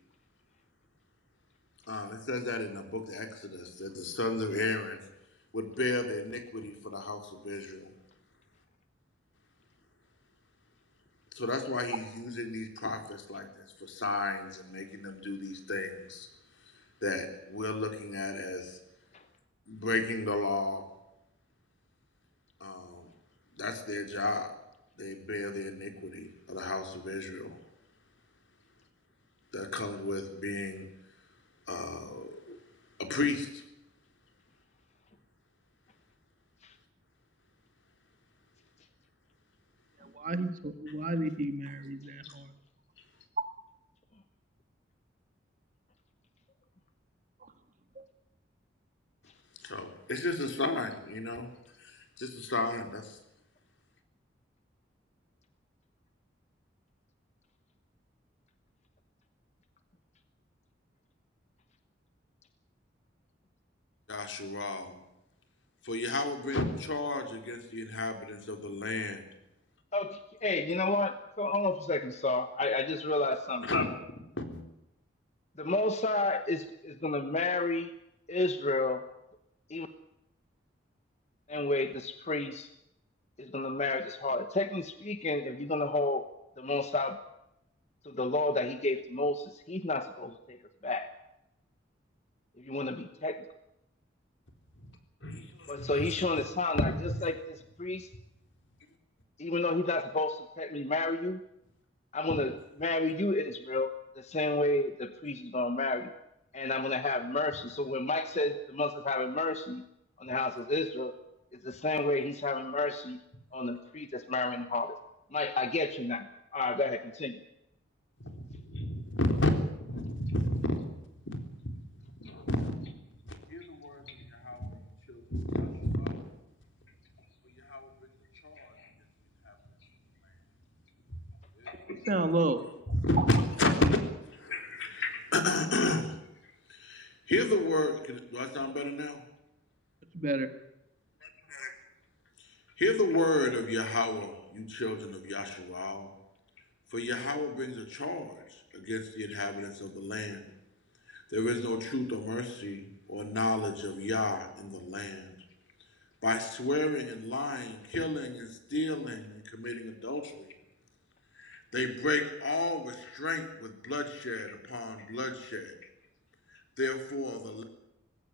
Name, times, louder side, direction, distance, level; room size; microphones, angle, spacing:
voice 1, 1.9-5.0 5.5-7.9 11.3-16.3 17.0-18.8 19.7-20.8 22.6-23.1 23.5-24.5 25.0-27.6 29.5-30.9 31.7-32.6 33.0-33.6 42.2-42.3 49.6-51.5 51.8-53.2 64.1-65.0 65.8-69.3 73.6-73.9 74.3-74.6 94.8-94.9 95.2-96.0 118.2-120.9 121.3-122.9 123.3-126.2 127.6-127.9 128.4-128.9 129.5-129.6 131.6-132.2 132.6-132.7 133.0-134.0 134.3-136.2 136.7-139.2 141.2-141.7 142.8-146.1 146.9-150.4 151.1-155.4 156.2-160.5 161.4-165.7 166.5-167.6, left 2 dB, 80° left, 3.8 m, -33 dB
voice 2, 40.0-42.5 43.4-43.5 48.0-48.1 132.1-132.6 133.2-133.3 140.1-140.5, right 2 dB, 40° right, 1.7 m, -31 dB
voice 3, 69.9-73.7 75.6-77.9 78.3-79.1 79.7-79.9 81.5-82.7 83.4-86.3 86.6-87.2 88.0-91.1 92.6-93.4 95.7-98.1 99.4-101.4 102.1-106.1 106.5-109.8 110.2-111.1 111.5-113.2 113.5-115.0 115.3-117.4, left 2 dB, 35° left, 1.1 m, -31 dB
20.0 x 16.5 x 9.9 m
head